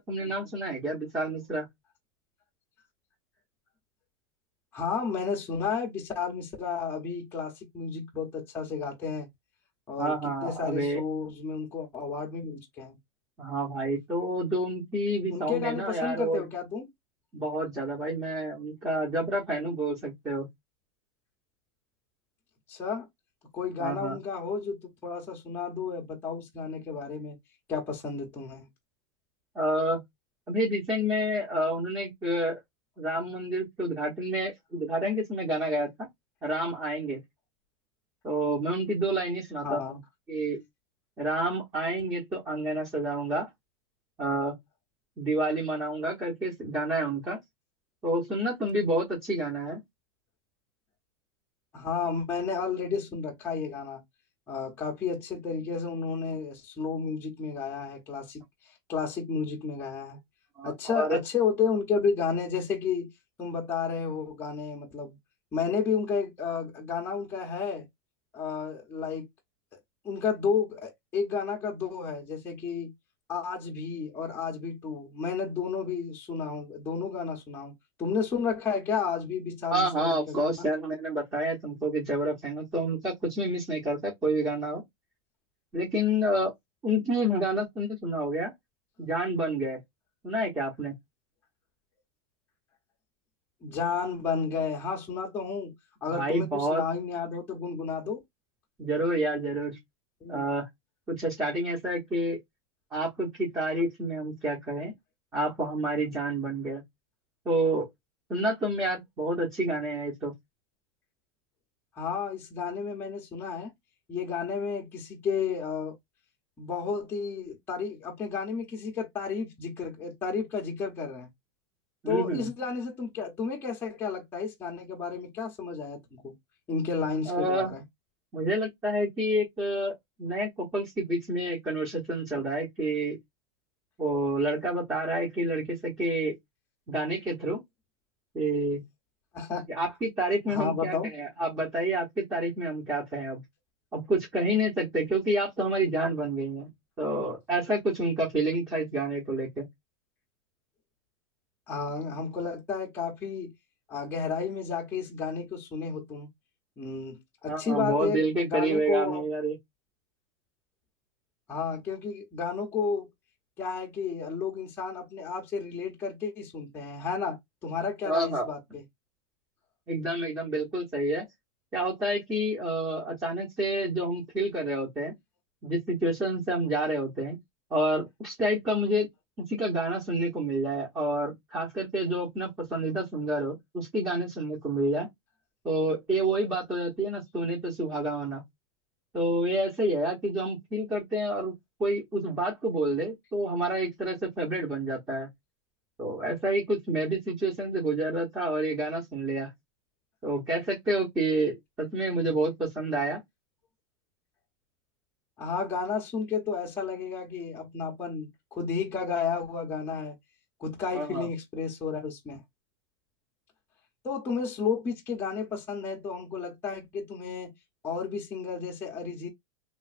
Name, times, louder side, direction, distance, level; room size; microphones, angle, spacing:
voice 1, 0.0-1.7 10.0-11.0 13.4-16.4 17.3-20.5 23.8-24.2 29.5-30.0 30.5-32.6 33.0-35.9 36.4-37.2 38.2-39.8 40.3-40.6 41.2-43.5 44.2-44.6 45.2-47.4 48.0-49.8 60.6-61.2 79.7-84.8 85.7-86.5 86.8-88.5 89.0-89.8 90.2-90.9 96.1-96.8 98.8-99.8 100.3-100.7 101.1-102.4 102.9-104.9 105.3-106.8 107.4-107.9 108.3-110.3 122.0-122.5 127.3-127.7 128.3-133.2 134.0-136.4 136.9-137.6 138.3-138.8 139.7-143.4 143.9-146.7 147.0-149.7 157.5-159.6 168.0-168.5 169.9-171.3 171.7-175.1 175.6-177.4 177.7-179.1 179.4-185.1 185.6-188.4 189.1-191.5 191.8-195.3 196.0-199.5 200.2-203.2 210.9-211.3, right 1 dB, 20° right, 1.1 m, -29 dB
voice 2, 4.7-9.3 9.9-10.1 10.4-13.0 15.3-16.9 22.7-23.1 23.5-27.4 27.7-28.7 39.6-40.0 51.7-54.0 54.5-58.4 58.9-60.2 60.6-63.1 63.4-65.2 65.5-67.9 68.3-69.3 70.0-72.9 73.3-77.7 78.0-80.7 93.6-95.7 96.0-98.2 100.2-100.4 112.0-113.7 114.1-115.9 116.6-121.3 122.1-126.3 126.7-127.8 139.3-139.7 140.5-141.1 151.7-153.5 153.9-156.3 156.8-159.2 161.5-163.1 163.6-168.8 205.4-210.2 210.6-212.4 214.0-217.5 217.8-219.3, left 6 dB, 15° left, 0.8 m, -32 dB
3.2 x 2.5 x 2.5 m
supercardioid pair, 160°, 14 cm